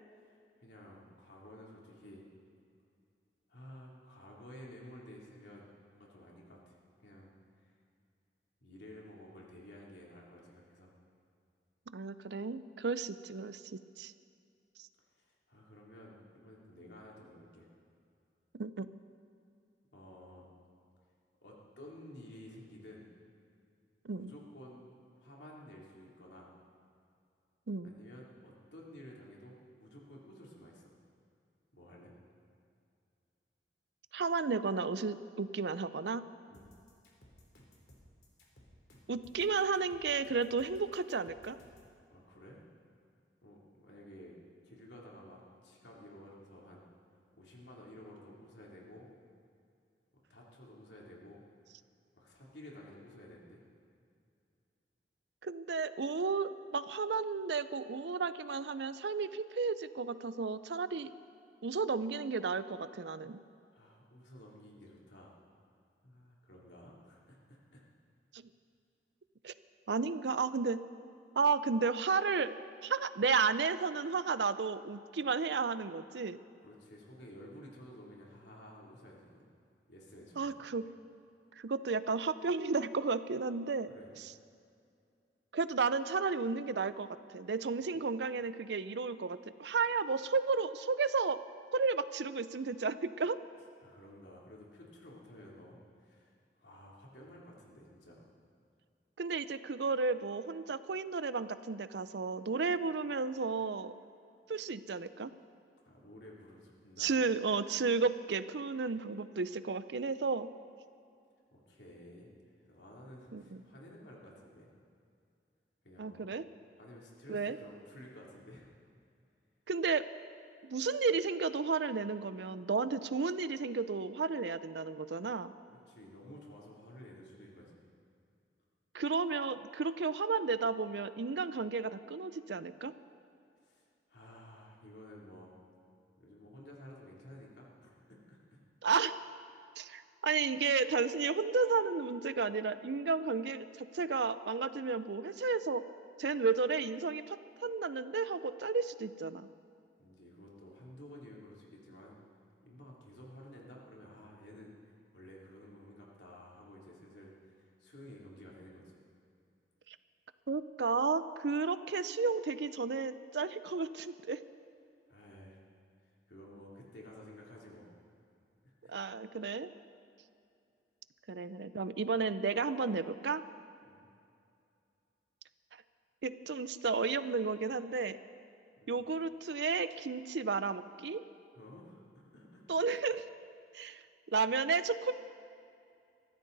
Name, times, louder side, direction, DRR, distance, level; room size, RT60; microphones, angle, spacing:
voice 1, 0.6-2.2 3.5-7.3 8.6-10.9 15.1-17.7 19.9-20.5 21.4-23.1 24.1-26.5 27.8-30.9 31.7-32.1 36.5-36.7 42.1-42.6 43.4-44.3 44.6-46.8 47.4-49.1 50.3-51.4 52.1-53.6 63.7-65.3 66.0-67.8 76.6-79.5 79.9-80.6 83.9-84.1 93.8-98.3 105.8-107.2 111.5-112.3 112.7-114.7 115.8-116.3 116.8-118.7 125.7-127.9 133.6-135.5 136.2-138.6 150.0-152.2 152.6-158.9 165.1-165.6 166.3-167.9 168.6-169.0 173.8-174.1 178.8-179.0 181.5-182.6, left 1 dB, 90° left, -3 dB, 3.2 m, -53 dB
voice 2, 11.9-14.1 18.6-18.9 24.0-24.3 27.7-27.9 34.1-36.2 39.1-41.6 55.4-61.1 61.6-63.4 68.3-68.5 69.4-69.5 69.9-70.8 71.4-72.5 72.8-76.4 80.4-80.8 81.6-83.9 85.5-87.1 87.3-91.4 91.7-93.4 99.2-103.9 104.5-105.3 107.0-110.5 113.3-113.6 116.0-116.4 117.3-117.6 119.7-120.1 120.6-125.5 128.9-132.9 138.8-139.2 139.8-145.8 146.2-149.5 159.9-160.0 160.5-164.4 168.9-169.7 171.3-173.4 176.2-178.2 178.9-181.2 182.7-183.2 183.7-184.0 184.3-185.1, right 4 dB, 80° right, 14 dB, 0.5 m, -33 dB
sound 1, 36.5-41.9, left 1 dB, 70° left, 3.3 m, -60 dB
23.5 x 14.0 x 4.1 m, 2.4 s
head